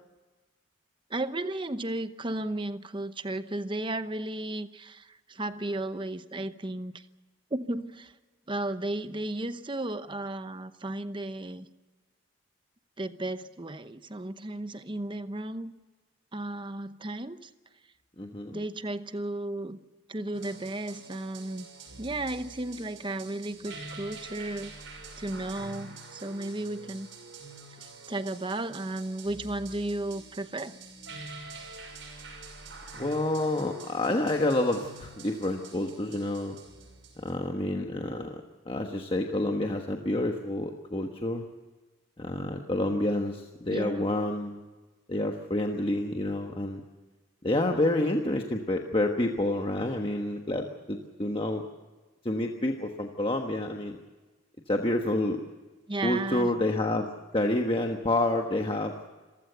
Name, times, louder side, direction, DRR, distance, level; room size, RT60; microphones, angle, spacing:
voice 1, 1.1-7.0 7.5-8.1 8.5-11.7 13.0-15.7 16.3-17.5 18.5-19.8 20.1-21.7 22.0-27.1 27.8-30.7 43.7-44.0 55.9-56.5, right 2 dB, 25° right, 11 dB, 0.8 m, -34 dB
voice 2, 18.2-18.6 33.0-36.5 37.2-38.3 38.7-41.4 42.2-44.6 45.1-46.8 47.4-51.6 52.2-54.0 54.7-55.4 56.0-57.1 57.3-58.9, left 1 dB, 25° left, 3 dB, 1.2 m, -28 dB
sound 1, 20.3-37.3, right 3 dB, 65° right, 5.8 m, -46 dB
27.0 x 15.0 x 8.1 m, 1.3 s
head